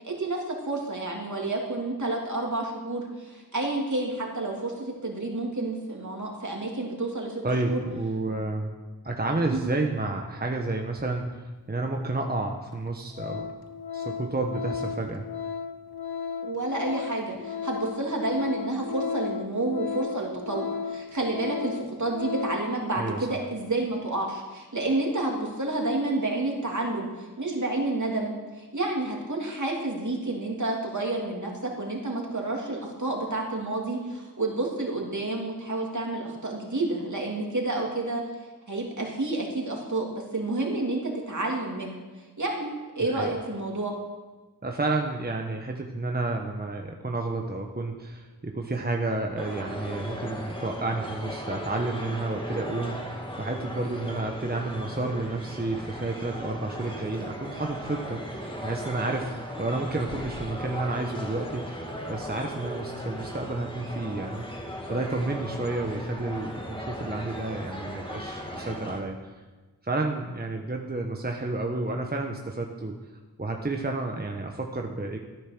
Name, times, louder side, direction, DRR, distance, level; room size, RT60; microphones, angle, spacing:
voice 1, 0.0-7.8 8.3-8.4 9.5-9.7 16.4-27.1 27.4-28.3 28.6-38.2 38.7-41.9 42.4-43.9, right 2 dB, 50° right, -1 dB, 3.2 m, -30 dB
voice 2, 7.4-8.7 9.0-11.3 11.7-13.5 13.9-15.2 23.0-23.3 43.1-43.3 44.6-58.2 58.6-64.5 64.9-69.3 69.8-72.9 73.4-75.2, right 2 dB, 25° right, 2 dB, 1.2 m, -30 dB
Organ, 12.1-12.2 12.7-12.9 13.1-22.7 23.1-23.2, left 6 dB, 75° left, 1.0 m, -35 dB
sound 1, 49.4-69.0, equal, 15° left, 2.1 m, -37 dB
13.5 x 10.0 x 6.2 m, 1.2 s
wide cardioid pair, 65°, 38 cm